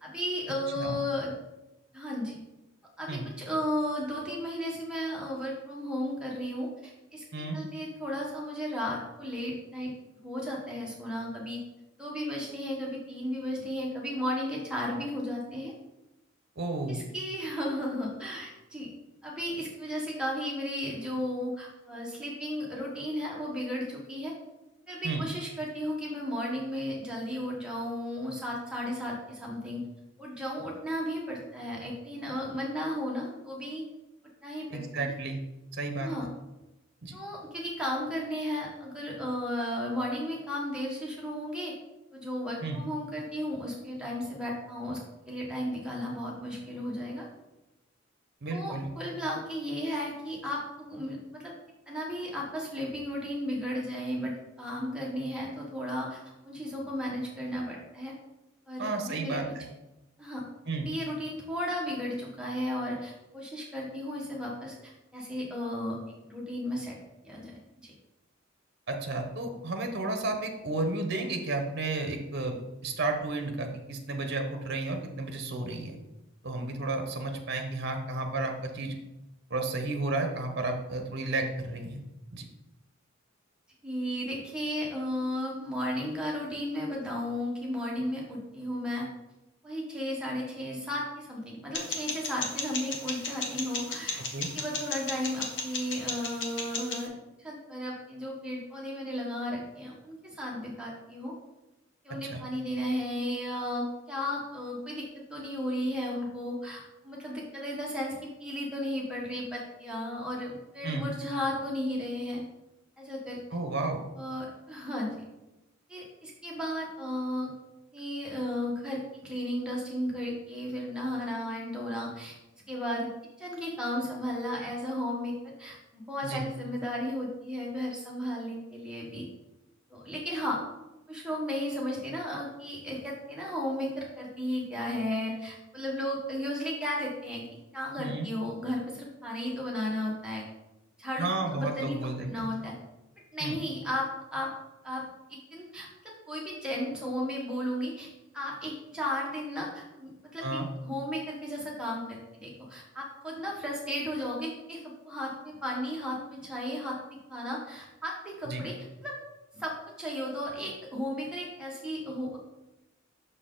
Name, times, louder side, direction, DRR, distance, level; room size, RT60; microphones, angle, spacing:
voice 1, 0.0-1.3 1.9-2.4 3.0-9.9 10.2-11.6 12.0-15.7 16.9-18.9 19.2-24.3 24.9-29.8 30.2-33.8 34.4-35.1 36.0-36.3 37.1-41.7 42.1-45.0 45.3-47.2 48.5-51.5 51.9-58.1 58.7-59.4 60.2-60.4 60.8-66.0 66.3-66.9 67.2-67.9 83.8-89.1 89.6-94.2 94.5-101.3 102.0-108.1 108.4-112.4 113.0-113.4 114.2-115.1 115.9-117.5 117.9-122.3 122.7-123.1 123.4-129.3 129.9-130.6 131.1-137.4 137.7-140.4 141.0-142.7 143.3-144.5 144.8-145.0 145.3-158.7 159.0-159.2 159.5-162.3, left 1 dB, 5° right, -4 dB, 1.3 m, -34 dB
voice 2, 16.6-17.0 25.0-25.2 34.7-35.4 35.7-36.1 37.0-37.2 42.6-42.8 48.4-48.9 58.8-59.7 60.7-60.9 68.9-76.0 76.4-79.0 79.5-82.0 82.3-82.5 94.3-94.5 102.2-102.4 110.8-111.1 113.5-114.0 126.2-126.4 138.0-138.3 141.2-142.5 143.4-143.5 150.4-150.7 158.5-158.6, right 2 dB, 55° right, 5 dB, 0.9 m, -32 dB
sound 1, 91.7-97.1, left 3 dB, 60° left, 1.0 m, -35 dB
6.5 x 4.5 x 3.8 m, 0.98 s
head